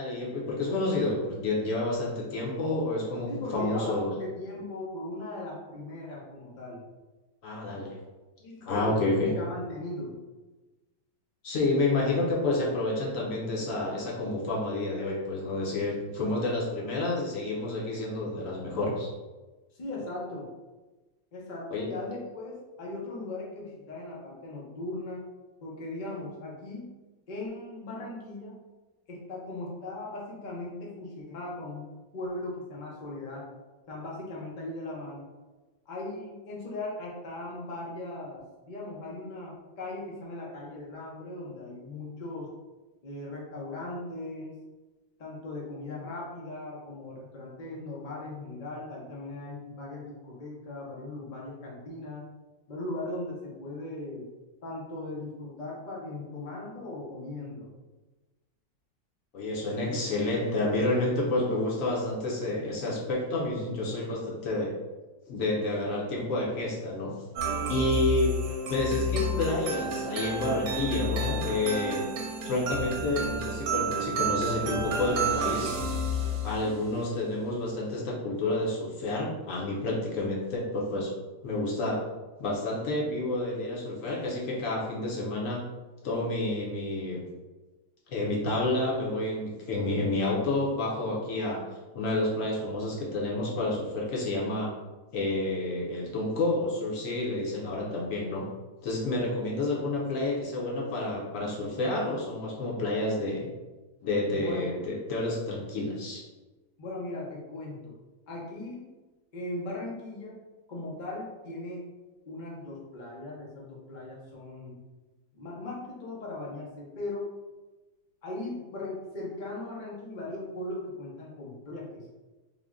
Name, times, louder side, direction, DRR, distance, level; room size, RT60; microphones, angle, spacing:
voice 1, 0.0-4.1 7.4-8.0 8.6-9.3 11.4-19.1 21.7-21.9 59.3-64.7 65.3-67.2 67.7-68.3 68.7-72.0 72.4-75.8 76.4-81.1 81.4-82.1 82.4-85.6 86.0-87.2 88.1-91.7 91.9-94.7 95.1-98.5 98.8-103.5 104.0-106.2, left 2 dB, 60° left, -3 dB, 0.9 m, -29 dB
voice 2, 3.3-6.8 8.4-10.1 19.7-20.5 21.3-25.2 25.6-26.9 27.3-28.6 29.1-31.8 32.1-33.5 33.9-35.3 35.9-42.5 43.0-44.6 45.2-52.2 52.7-54.3 54.6-57.7 59.8-60.1 104.3-104.8 106.8-107.9 108.3-108.9 109.3-110.4 110.7-111.8 112.3-114.8 115.3-117.3 118.2-122.1, left 2 dB, 80° left, -4 dB, 0.4 m, -38 dB
sound 1, 67.4-77.0, right 1 dB, 75° right, 1.2 m, -30 dB
3.6 x 2.1 x 3.5 m, 1.2 s
omnidirectional pair, 2.0 m